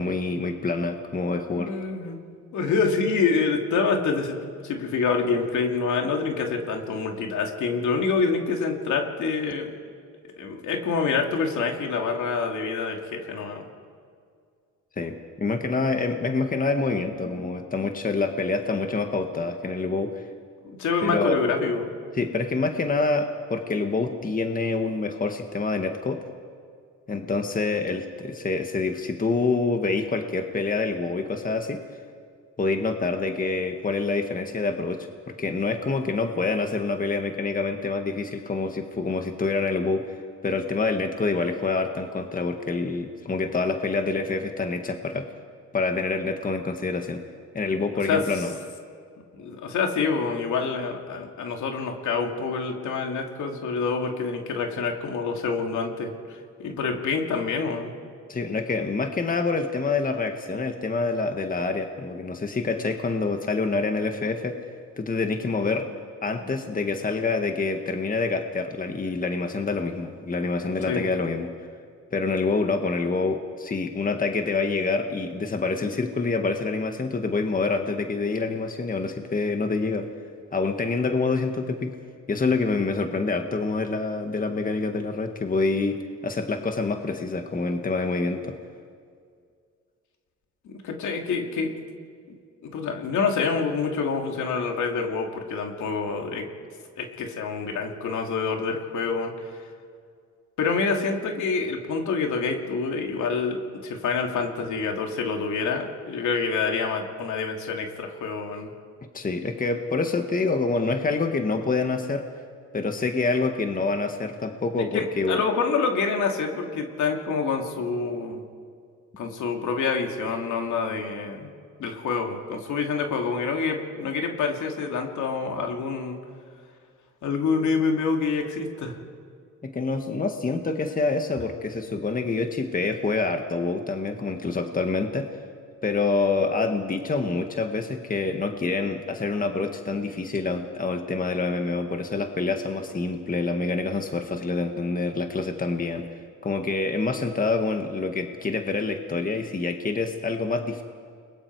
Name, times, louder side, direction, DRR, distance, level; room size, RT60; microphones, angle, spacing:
voice 1, 0.0-1.7 15.0-20.3 21.0-21.3 22.1-26.2 27.1-31.8 32.6-35.1 35.4-40.2 40.4-45.3 45.7-47.2 47.5-48.5 58.3-64.6 65.0-65.9 66.2-71.5 72.1-80.1 80.5-81.9 82.3-86.0 86.2-88.6 109.1-112.2 112.7-115.4 129.6-135.3 135.8-150.8, left 3 dB, 30° left, 5 dB, 1.7 m, -26 dB
voice 2, 1.5-2.2 2.5-4.4 4.6-9.7 10.2-13.6 20.6-21.9 48.1-48.4 49.3-57.9 66.4-66.5 70.9-71.1 90.6-91.7 92.6-96.5 97.0-99.3 100.6-108.7 114.9-118.4 119.2-121.5 121.8-126.2 127.2-128.9, left 5 dB, 75° left, 2 dB, 2.8 m, -27 dB
29.5 x 21.5 x 4.8 m, 2.2 s
cardioid pair, 90°, 30 cm